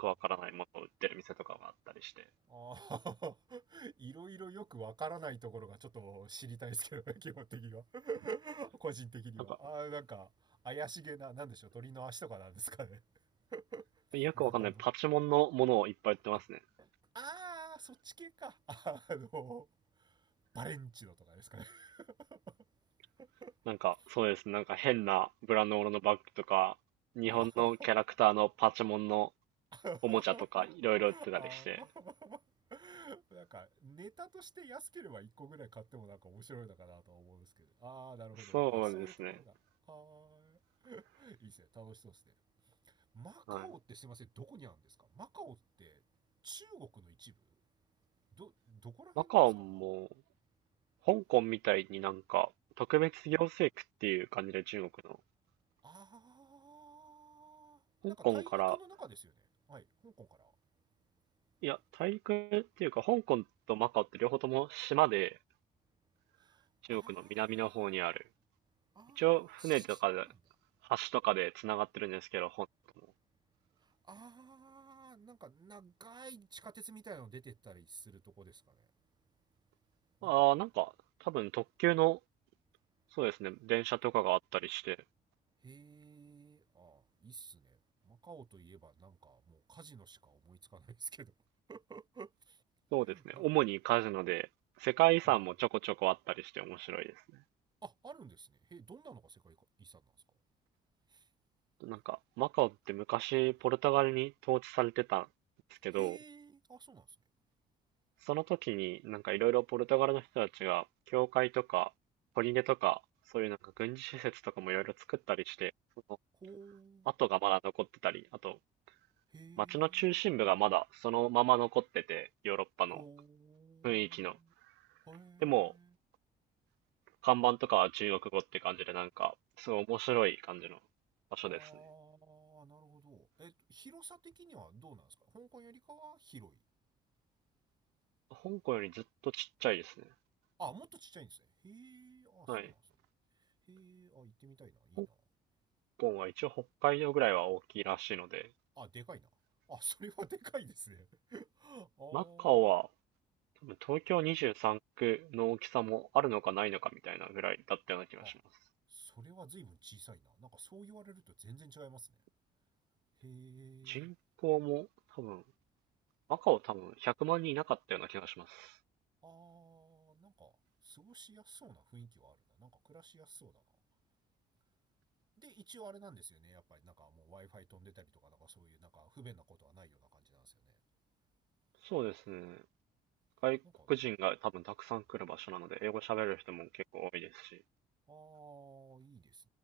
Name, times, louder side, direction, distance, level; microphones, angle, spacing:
voice 1, 0.0-1.7 2.0-2.2 14.1-16.6 23.7-26.7 27.2-29.3 30.0-31.4 31.7-31.8 38.5-39.4 43.5-43.6 49.2-50.1 51.1-52.5 52.8-53.7 54.0-54.9 58.0-58.8 61.6-65.4 66.9-68.2 69.2-70.3 70.9-72.7 80.2-80.9 81.2-82.2 83.1-85.0 92.9-94.5 94.8-97.1 101.8-105.3 105.8-106.2 108.3-111.9 112.4-113.0 113.3-115.7 117.2-118.6 119.6-123.0 123.8-124.4 125.4-125.7 127.2-130.8 131.3-131.7 138.3-139.9 142.5-142.7 145.0-145.1 146.0-148.5 152.1-152.9 153.6-158.3 163.9-164.1 164.4-164.9 165.2-165.4 166.3-168.7 181.8-182.6 183.4-183.6 183.9-187.6, right 23 dB, 85° right, 0.4 m, -33 dB
voice 2, 2.5-13.0 13.5-14.8 16.8-19.7 20.0-22.6 23.2-23.5 27.2-27.9 29.7-30.7 31.0-32.4 32.7-39.6 39.9-42.3 42.6-46.0 46.4-47.4 48.3-49.5 55.8-60.5 66.4-68.0 68.9-69.3 69.6-70.2 73.8-78.9 80.2-80.4 85.6-87.8 88.0-91.3 91.7-92.6 93.0-93.4 95.3-95.5 97.8-100.0 101.1-101.3 105.9-107.2 116.4-117.1 119.3-120.2 122.9-124.5 125.1-125.9 131.4-136.6 140.6-142.8 143.4-145.2 148.8-149.3 149.7-152.6 158.2-158.3 158.9-162.1 163.2-164.1 169.2-170.5 170.8-173.6 175.4-180.7 183.8-183.9 188.1-189.4, right 5 dB, 25° right, 0.5 m, -50 dB
cardioid pair, 110°, 17 cm